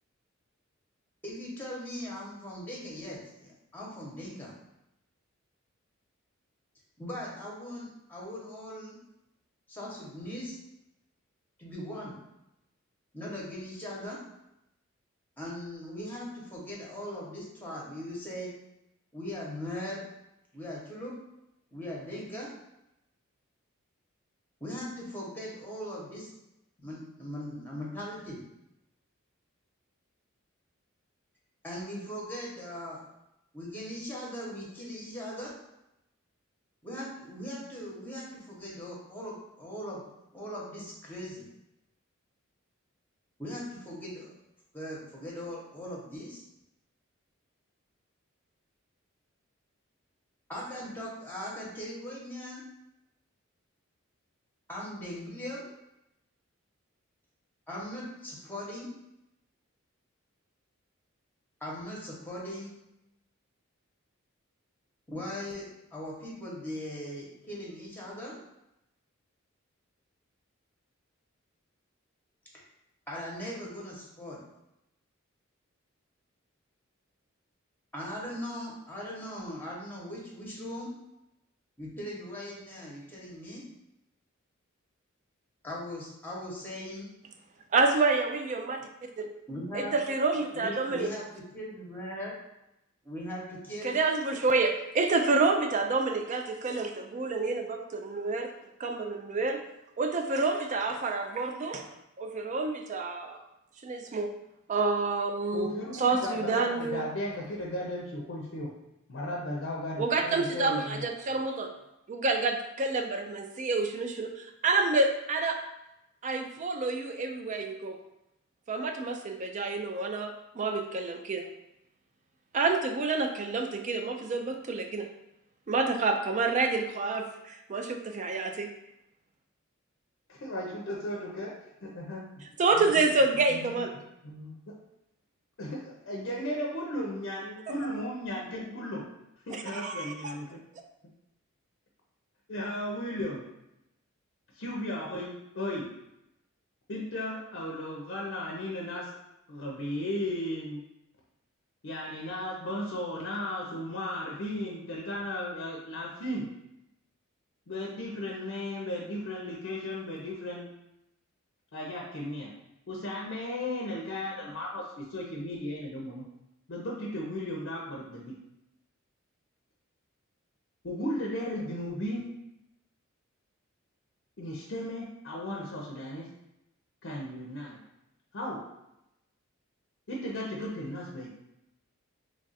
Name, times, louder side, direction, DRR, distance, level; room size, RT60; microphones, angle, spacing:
voice 1, 1.2-4.5 7.0-9.0 9.7-10.6 11.6-12.2 13.1-14.2 15.4-18.5 19.1-20.1 20.5-21.1 21.7-22.5 24.6-26.3 26.8-28.4 31.6-33.0 33.5-35.5 36.8-40.0 40.3-41.4 43.4-44.3 44.7-46.4 50.5-52.7 54.7-55.7 57.7-58.9 61.6-62.7 65.1-68.4 73.1-74.4 77.9-80.9 81.8-83.6 85.6-87.1 89.5-89.9 90.5-91.3 91.5-92.3 93.0-94.0, equal, 10° left, -4 dB, 0.9 m, -39 dB
voice 2, 87.7-88.9 89.2-89.3 89.7-91.1 93.8-98.5 98.8-99.6 100.0-101.9 102.2-103.4 103.8-104.3 104.7-107.0 110.0-111.7 112.1-115.6 116.2-118.0 118.7-121.5 122.5-125.1 125.7-128.7 132.6-133.9 139.5-140.3, right 3 dB, 35° right, 5 dB, 0.4 m, -28 dB
voice 3, 105.5-108.7 109.1-111.1 130.3-132.5 132.8-133.0 133.5-134.8 135.6-139.0 139.5-140.6 142.5-143.4 144.5-145.9 146.9-149.1 149.5-150.8 151.8-156.5 157.7-160.7 161.7-162.5 162.9-166.2 166.7-168.4 170.8-172.3 174.4-176.3 177.0-177.8 178.3-178.6 180.1-181.3, left 1 dB, 60° left, -2 dB, 0.5 m, -35 dB
3.2 x 2.4 x 4.0 m, 0.86 s
head